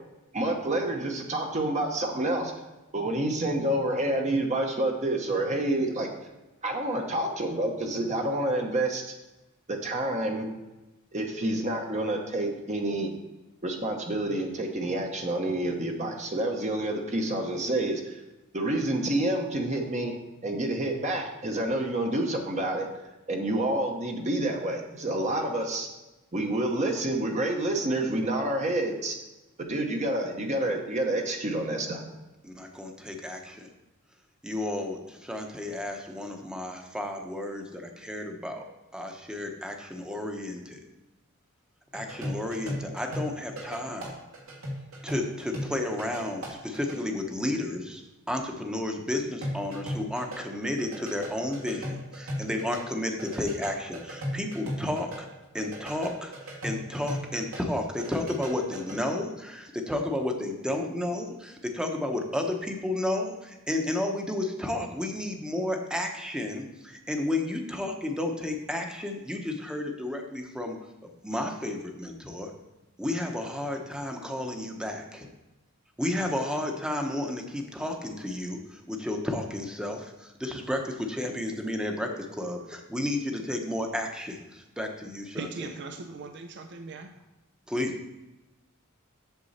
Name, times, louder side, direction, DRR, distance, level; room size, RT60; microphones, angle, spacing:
voice 1, 0.3-2.5 2.9-6.1 6.6-9.0 9.7-10.5 11.1-13.1 13.6-18.2 18.5-20.1 20.4-22.9 23.3-25.9 26.3-29.2 29.7-32.0, right 1 dB, 35° right, 2 dB, 0.9 m, -28 dB
voice 2, 32.4-33.7 34.4-38.6 38.9-40.8 41.9-44.1 45.0-55.3 55.5-56.3 56.6-70.8 71.0-72.5 73.0-75.3 76.0-84.4 84.8-85.5 87.7-87.9, left 1 dB, 5° right, 3 dB, 0.8 m, -32 dB
sound 1, 41.9-47.0 49.4-52.8 53.1-57.6 57.9-59.0, equal, 90° right, 2.4 m, -36 dB
voice 3, 85.3-87.1, right 3 dB, 55° right, 5 dB, 0.5 m, -39 dB
8.0 x 6.9 x 4.1 m, 1.1 s
head